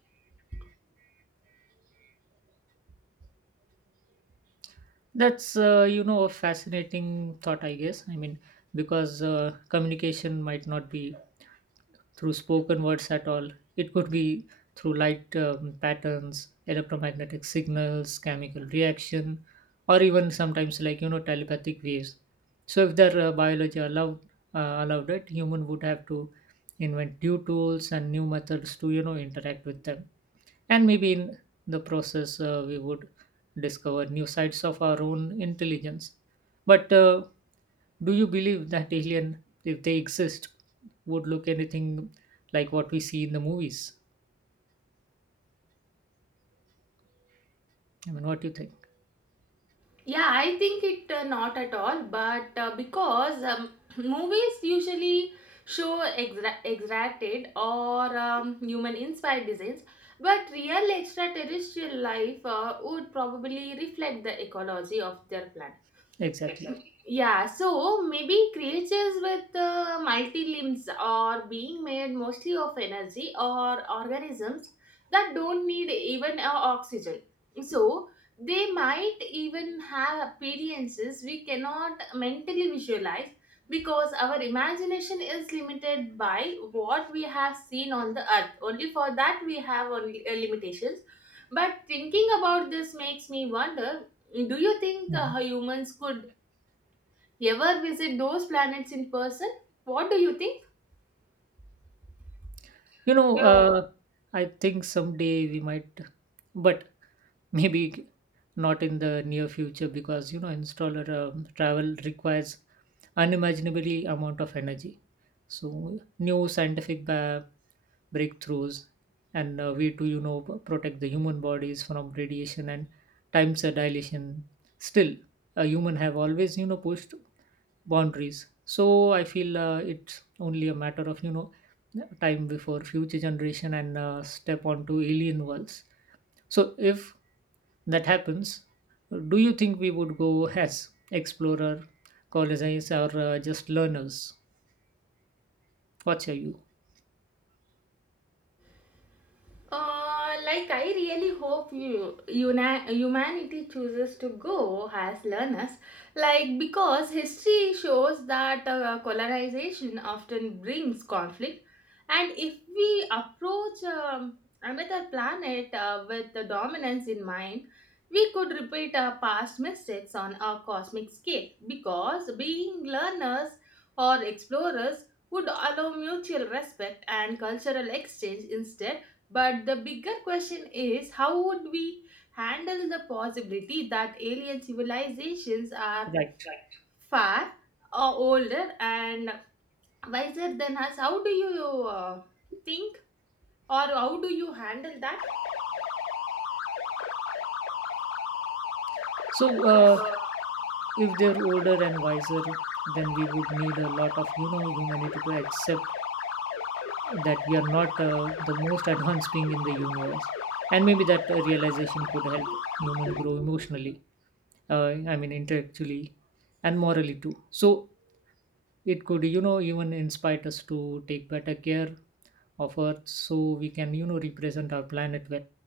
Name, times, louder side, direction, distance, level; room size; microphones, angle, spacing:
voice 1, 5.1-8.4 8.7-11.2 12.2-14.4 14.8-19.4 19.9-22.1 22.7-24.2 24.5-26.3 26.8-30.1 30.7-31.4 31.7-33.0 33.6-36.1 36.7-37.2 38.0-39.4 39.6-40.4 41.1-42.1 42.5-43.9 48.1-48.7 66.2-66.7 95.1-95.4 103.1-103.8 104.3-106.1 106.5-106.8 107.5-108.0 108.6-112.6 113.2-114.9 115.5-117.4 118.1-118.8 119.3-122.9 123.3-124.4 124.8-125.2 125.6-127.2 127.9-131.5 131.9-135.8 136.5-137.1 137.9-138.6 139.1-141.8 142.3-144.3 146.1-146.6 186.1-186.3 192.5-192.6 199.3-200.0 201.0-202.6 202.9-205.8 207.1-210.3 210.7-212.5 212.8-214.0 214.7-216.1 216.6-217.8 218.9-222.0 222.6-225.4, right 4 dB, 45° right, 0.3 m, -27 dB
voice 2, 50.1-65.7 66.5-66.7 67.0-74.6 75.1-77.2 77.6-78.1 78.4-83.3 83.7-91.0 91.2-94.0 94.3-96.3 97.4-99.6 99.9-100.6 103.4-103.8 149.7-161.6 162.1-164.3 164.6-167.6 168.1-173.5 174.0-175.0 175.3-179.0 179.3-186.1 186.5-186.6 187.1-187.5 187.9-189.4 190.0-192.2 192.7-192.9 193.7-195.3 199.7-200.3 212.5-212.6 213.1-213.4, right 1 dB, 10° right, 0.7 m, -29 dB
sound 1, 195.2-213.2, left 7 dB, 80° left, 0.3 m, -33 dB
7.0 x 3.2 x 2.2 m
head